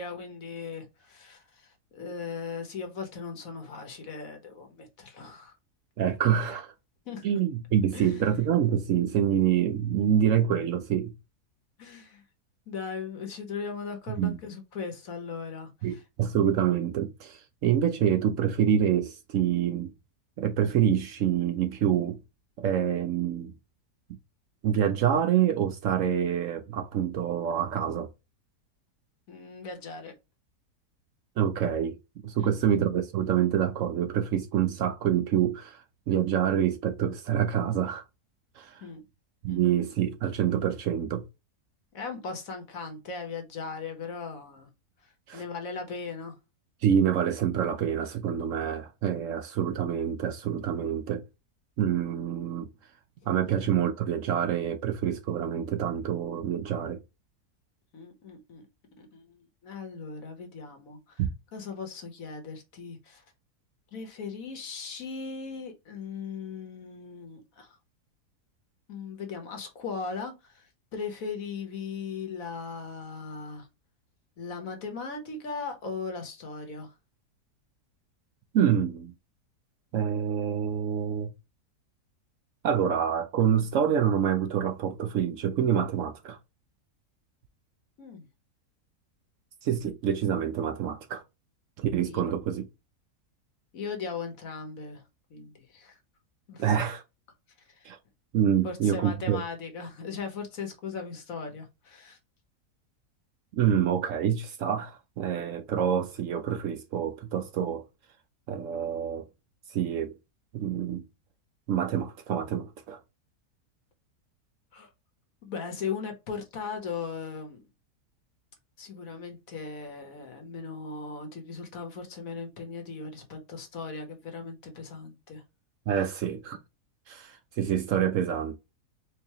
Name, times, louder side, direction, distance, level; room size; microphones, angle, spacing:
voice 1, 0.0-5.5 7.1-7.4 7.9-8.5 11.8-12.2 12.7-16.0 29.3-30.1 32.4-32.7 38.8-39.0 39.5-39.7 41.9-44.7 45.0-46.4 53.5-53.6 57.9-58.7 59.0-61.2 61.5-63.2 63.9-67.8 68.9-73.7 74.4-76.9 88.0-88.3 92.0-92.2 93.7-95.0 95.3-96.0 96.5-96.8 97.7-97.9 98.6-102.2 114.7-114.9 115.4-117.6 118.8-125.4, left 5 dB, 60° left, 1.5 m, -38 dB
voice 2, 6.0-6.7 7.2-11.1 14.2-14.4 15.8-19.9 20.4-22.2 22.6-23.5 24.6-28.1 31.4-32.0 32.2-38.0 38.6-38.8 39.4-41.2 45.3-45.4 46.8-51.2 51.8-52.7 53.3-57.0 61.2-61.3 78.5-79.1 79.9-81.3 82.6-86.4 89.6-91.2 91.8-92.7 96.6-97.0 97.8-98.0 98.3-99.4 103.5-107.8 108.5-109.2 109.7-110.1 110.5-111.0 111.7-113.0 125.9-126.6 127.1-128.6, right 9 dB, 65° right, 0.8 m, -26 dB
4.5 x 2.6 x 3.0 m
omnidirectional pair, 1.7 m